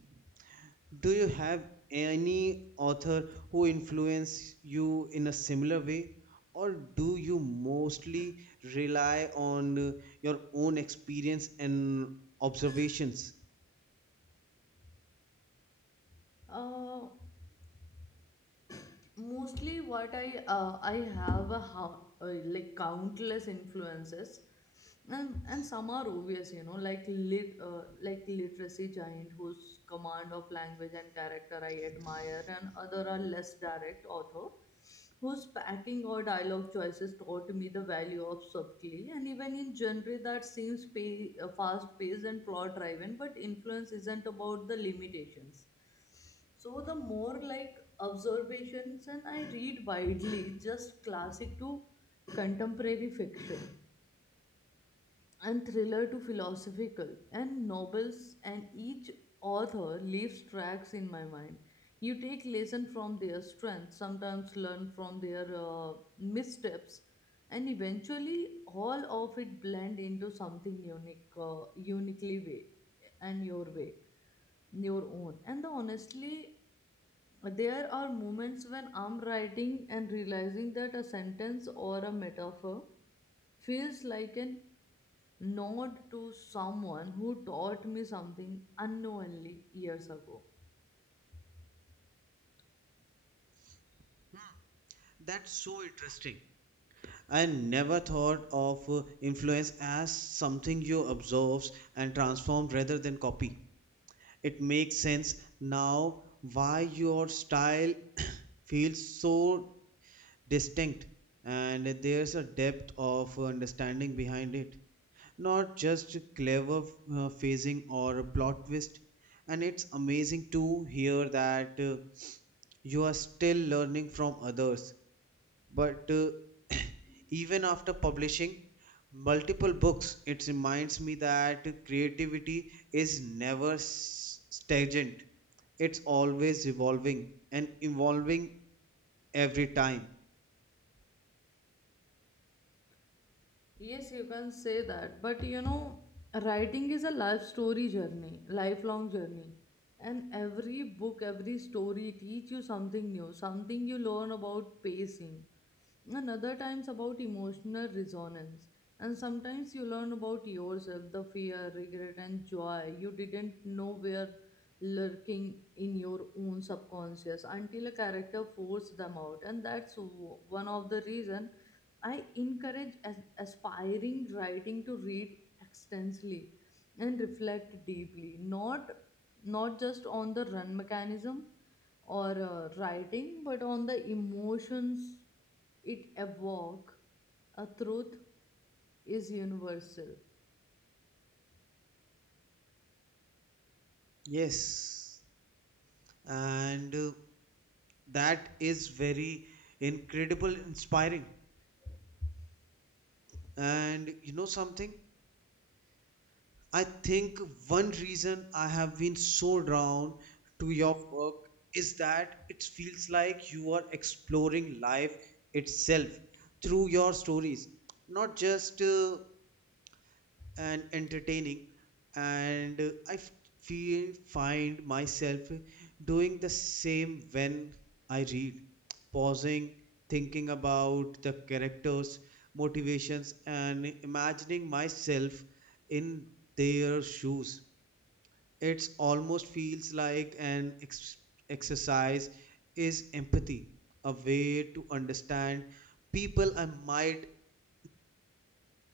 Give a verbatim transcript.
Do you have any author who influence you in a similar way, or do you mostly rely on uh, your own experience and observations? Uh, Mostly what i uh, i have a how, uh, like countless influences, and and some are obvious, you know, like lit uh, like literacy giant whose command of language and character I admire, and other are less direct author whose packing or dialogue choices taught me the value of subtlety. And even in genre that seems pay, uh, fast paced and plot driven, but influence isn't about the limitations. So the more like observations, and I read widely, just classic to contemporary fiction, and thriller to philosophical, and novels, and each author leaves tracks in my mind. You take lesson from their strength, sometimes learn from their uh, missteps, and eventually all of it blend into something unique, uh, uniquely way, and your way, your own. And the honestly, there are moments when I'm writing and realizing that a sentence or a metaphor feels like an nod to someone who taught me something unknowingly years ago. That's so interesting. I never thought of uh, influence as something you observe and transform rather than copy. It makes sense now why your style feels so distinct, and there's a depth of understanding behind it, not just clever uh, phasing or a plot twist. And it's amazing to hear that uh, you are still learning from others, but uh, even after publishing multiple books, it reminds me that creativity is never s- stagnant. It's always evolving and evolving every time. Yes, you can say that. But you know, writing is a life story journey, lifelong journey. And every book, every story teach you something new, something you learn about pacing, and other times about emotional resonance. And sometimes you learn about yourself, the fear, regret, and joy you didn't know were lurking in your own subconscious until a character forced them out. And that's w- one of the reason I encourage as- aspiring writing to read extensively and reflect deeply, not not just on the run mechanism or uh, writing, but on the emotions it evoke. A truth is universal. Yes, and uh, that is very incredible, inspiring. And you know something? I think one reason I have been so drawn to your work is that it feels like you are exploring life itself through your stories, not just uh, and entertaining. And uh, I f- feel find myself doing the same when I read, pausing, thinking about the characters motivations and imagining myself in their shoes. It almost feels like an ex- exercise is empathy, a way to understand people I might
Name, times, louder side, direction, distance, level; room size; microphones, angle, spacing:
voice 1, 0.5-1.6 1.9-6.1 6.5-8.3 8.6-12.1 12.4-13.3 32.1-32.2 94.3-94.5 95.2-96.4 97.0-103.5 104.2-106.1 106.4-108.4 108.7-109.6 110.2-111.0 111.4-114.7 115.2-118.9 119.5-122.4 122.8-124.9 125.7-126.3 126.7-126.9 127.3-128.6 129.1-135.1 135.8-137.3 137.5-138.5 139.3-140.1 194.2-195.2 196.2-197.1 198.1-199.4 199.8-201.3 203.6-204.9 206.7-210.3 210.6-211.3 211.7-212.3 212.6-215.1 215.5-216.1 216.6-217.7 218.1-219.2 220.6-221.6 222.1-223.3 223.6-227.7 228.1-228.5 229.1-229.7 230.1-232.2 232.5-235.4 235.9-236.2 236.6-237.6 238.6-241.1 241.5-242.3 242.8-243.6 244.0-245.8 246.1-247.2, right 4 dB, 35° right, 0.5 m, -32 dB
voice 2, 16.5-17.2 18.7-24.4 24.8-34.5 34.8-45.6 46.1-46.3 46.6-51.8 52.3-53.8 55.4-61.6 62.0-67.0 67.5-72.6 73.0-73.9 74.7-76.6 77.4-82.9 83.6-84.7 85.4-90.4 143.8-149.6 150.0-155.5 156.1-158.7 159.0-164.4 164.8-171.5 172.0-176.5 177.0-179.0 179.4-181.4 182.1-185.2 185.8-186.9 187.6-188.2 189.1-190.2 201.8-202.0, left 2 dB, 15° left, 0.4 m, -39 dB
17.5 x 6.2 x 5.2 m
head